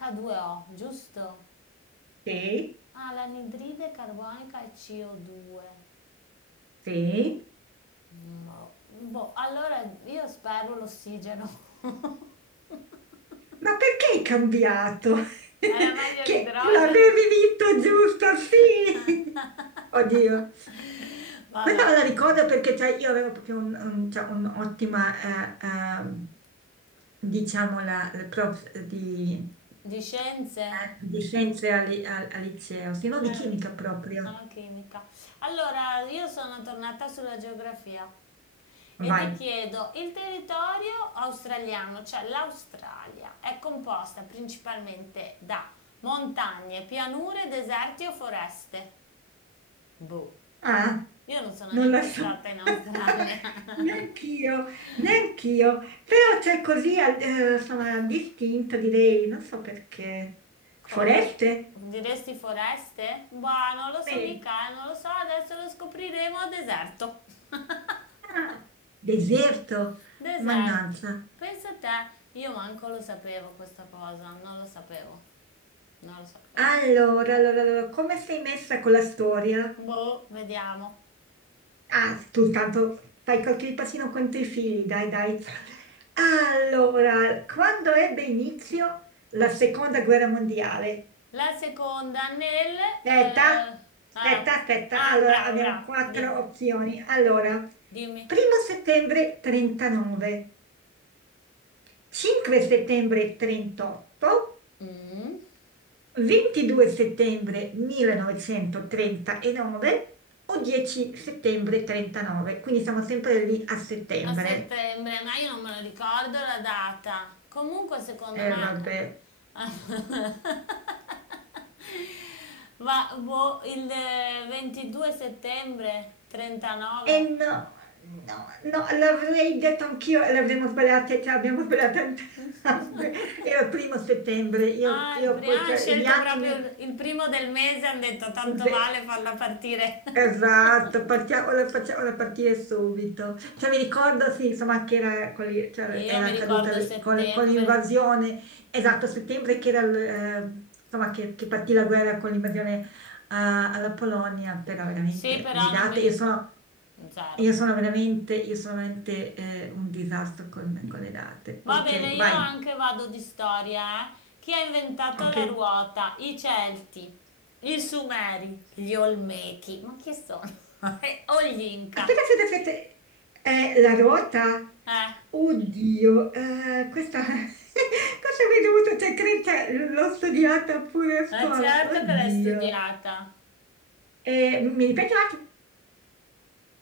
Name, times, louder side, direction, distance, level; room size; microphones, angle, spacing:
voice 1, 0.0-1.4 2.9-5.8 8.1-12.2 12.7-12.8 15.7-17.0 18.6-18.7 18.9-19.8 20.7-21.9 29.8-30.9 33.2-33.6 34.2-38.1 39.0-45.7 46.0-48.9 50.0-50.3 51.3-53.4 53.7-54.2 54.8-55.2 60.9-61.3 61.8-67.1 67.5-68.0 70.2-70.8 71.4-72.1 72.3-75.2 76.0-76.7 79.8-80.9 91.3-93.7 94.1-94.4 94.9-95.8 96.1-96.3 97.9-98.3 104.8-105.4 114.2-118.7 119.5-127.2 132.4-132.6 132.9-133.3 134.8-140.2 140.6-140.7 145.9-147.8 155.1-156.1 157.0-157.4 161.6-164.1 164.4-167.1 167.6-172.1 174.9-175.1 181.3-183.3, left 5 dB, 80° left, 0.4 m, -31 dB
voice 2, 2.3-2.7 6.9-7.4 13.6-19.2 19.9-20.4 21.6-26.3 27.2-29.5 30.7-34.3 39.0-39.3 50.6-51.0 51.7-52.3 52.7-53.4 53.8-60.3 60.9-61.6 64.1-64.3 68.3-68.5 69.0-69.9 70.4-71.2 76.6-79.7 81.9-82.9 83.3-85.8 86.2-89.0 89.3-91.0 93.1-93.6 94.2-97.6 98.3-100.4 102.1-104.0 104.2-104.4 106.1-110.0 110.5-114.6 118.4-119.1 127.1-132.4 132.6-136.5 138.5-138.8 140.2-150.6 150.9-156.4 157.4-162.4 165.2-165.5 172.0-172.9 173.4-174.6 175.3-182.7 184.2-185.4, right 3 dB, 55° right, 0.4 m, -24 dB
2.7 x 2.2 x 2.7 m
head